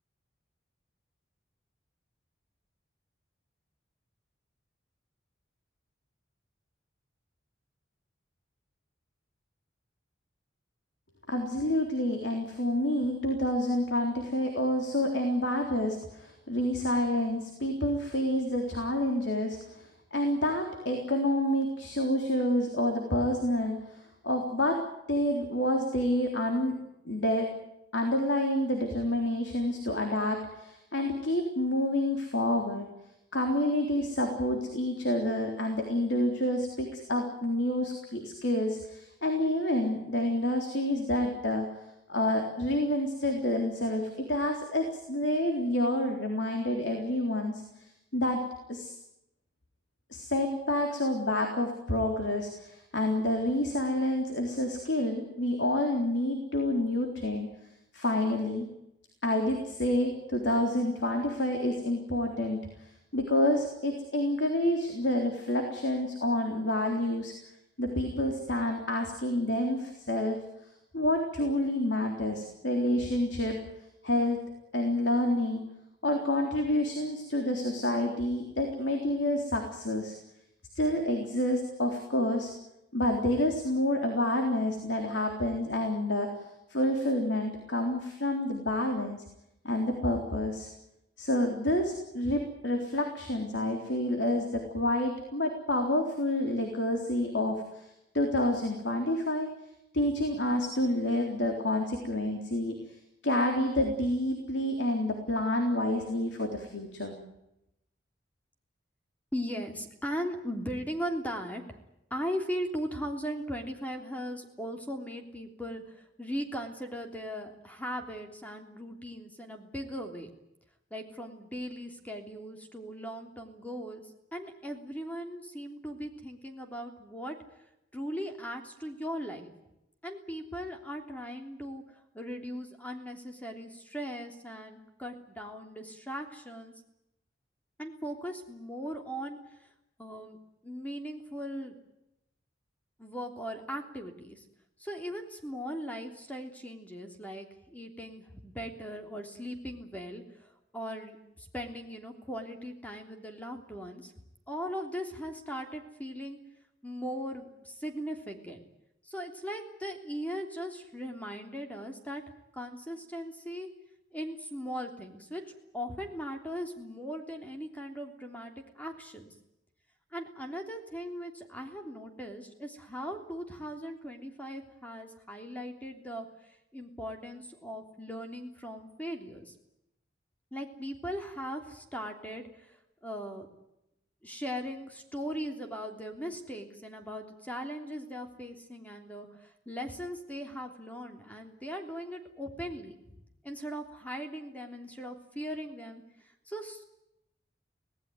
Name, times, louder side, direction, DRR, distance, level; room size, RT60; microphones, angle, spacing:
voice 1, 11.3-26.8 27.1-27.5 27.9-32.9 33.3-41.7 42.1-47.6 48.1-48.4 48.7-48.9 50.1-57.5 57.9-58.6 59.2-67.3 67.8-70.4 70.9-73.6 74.0-74.4 74.7-75.6 76.0-80.1 80.8-82.5 82.9-86.3 86.7-89.2 89.6-90.7 91.2-97.9 98.1-99.5 99.9-102.8 103.2-107.2, left 1 dB, 70° left, 3 dB, 3.7 m, -28 dB
voice 2, 109.3-111.6 112.1-120.3 120.9-124.0 124.3-127.4 127.9-129.5 130.0-131.8 132.1-136.7 137.8-139.4 140.0-140.4 140.6-141.8 143.0-144.4 144.8-154.1 154.5-156.4 156.8-158.6 159.0-162.2 162.5-163.7 164.1-169.3 170.1-176.3 176.7-179.5 180.5-182.8 183.0-183.5 184.2-192.9 193.4-196.0 196.5-196.8, equal, 10° left, 4 dB, 3.2 m, -39 dB
25.5 x 18.5 x 9.6 m, 0.86 s
head